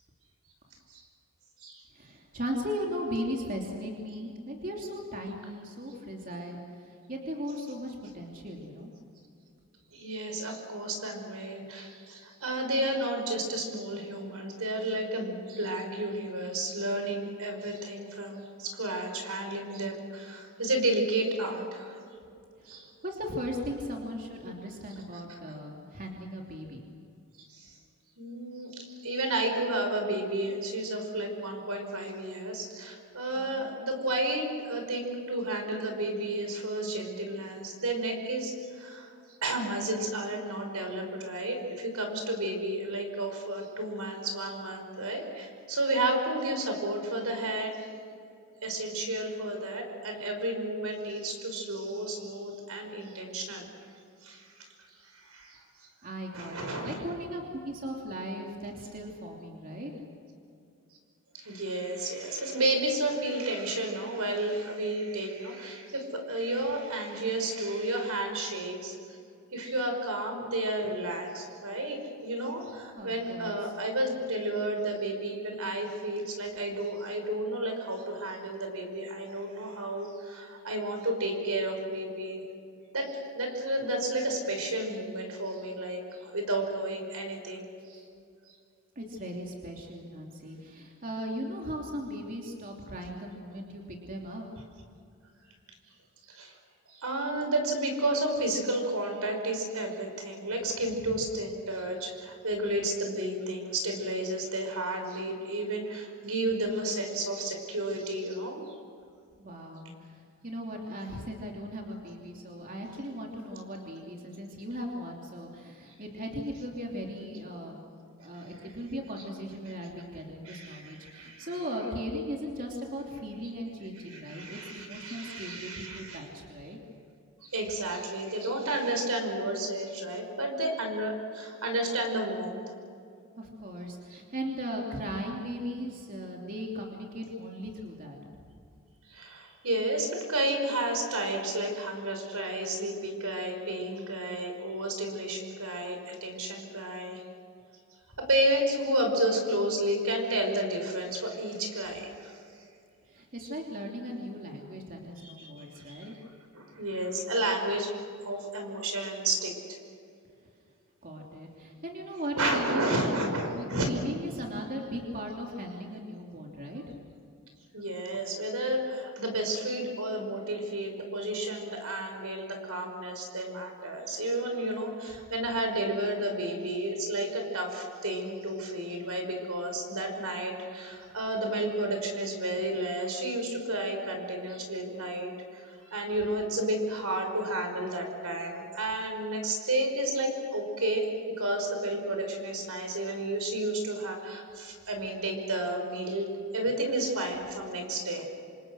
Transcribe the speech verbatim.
Chansey, you know, babies fascinate me. Like they are so tiny, so fragile, yet they hold so much potential, you know. Yes, of course, Tanmay. Uh, they are not just a small humans. They are like a blank universe, learning everything from scratch. Handling them is a delicate art. What's the first thing someone should understand about uh, handling a baby? Mm, even I too have a baby. She's of like one point five years. Uh, the quiet uh, thing to handle the baby is first gentleness. Their neck is muscles aren't not developed right. If it comes to baby like of uh, two months, one month, right? So we have to give support for the hand, essential for that, and every movement needs to slow, smooth, and intentional. I got it. Like holding a piece of life that's still forming, right? Yes, yes. As babies uh, feel tension, no, while we take, no. If uh, you're anxious too, your hand shakes. If you are calm, they are relaxed, right? You know, Of when uh, course. I was delivered the baby, even I feels like I do, I don't know like how to handle the baby. I don't know how I want to take care of baby. That that that's like a special moment for me, like without knowing anything. It's very special, Jhansi. Uh, you know how some babies stop crying the moment you pick them up? Uh, that's because of physical contact is everything. Like skin to skin touch regulates the breathing, stabilizes their heartbeat, even give them a sense of security. You know. Wow. You know what? Uh, since I don't have a baby, so I actually want to know about babies. And since you have one, so it I think it will be a very uh, uh, it, it will be a conversation where I'll be gathering this knowledge. So uh, caring isn't just about feeling and changing, right? It's emotional stability through touch, right? Exactly. They don't understand words yet, right? But they under understand the warmth. Of course. And uh, crying babies, uh, they communicate only through that. Yes, but crying has types like hunger cry, sleeping cry, pain cry, overstimulation cry, attention cry. A parents who observes closely can tell the difference for each cry. It's like learning a new language that has no words, right? Yes, a language of emotion and instinct. Got it. And you know what? Feeding, like feeding is another big part of handling a newborn, right? Yes, whether the breastfeed or the bottle feed, the position, the angle, the calmness, they matters. Even you know, when I had delivered the baby, it's like a tough thing to feed. Why? Because that night, uh, the milk production is very less. She used to cry continuously at night, and you know, it's a bit hard to handle that time. And next day it is like okay because the milk production is nice. Even you, she used to have, I mean, take the milk. Everything is fine from next day.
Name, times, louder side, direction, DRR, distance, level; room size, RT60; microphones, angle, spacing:
voice 1, 1.9-8.9 22.7-26.8 33.3-33.7 56.0-59.9 73.0-73.6 88.9-94.5 109.4-110.2 110.4-117.7 118.2-124.6 124.9-126.8 133.4-138.2 153.1-156.1 161.0-166.8, equal, 40° right, 0 dB, 3.0 m, -38 dB
voice 2, 9.9-22.0 22.7-22.9 27.5-27.7 28.2-39.1 39.4-47.9 48.6-53.7 54.2-54.7 55.0-55.6 56.3-57.0 61.3-69.0 69.5-82.4 82.9-88.0 96.3-96.5 96.9-108.8 120.4-121.5 124.1-126.3 127.4-132.6 134.1-134.2 139.1-147.2 148.3-152.4 153.4-153.5 155.2-156.1 156.5-157.9 158.2-159.8 162.4-163.9 167.7-196.3 196.5-198.2, right 1 dB, 85° right, 4 dB, 5.6 m, -32 dB
28.5 x 26.5 x 6.4 m, 2.5 s
head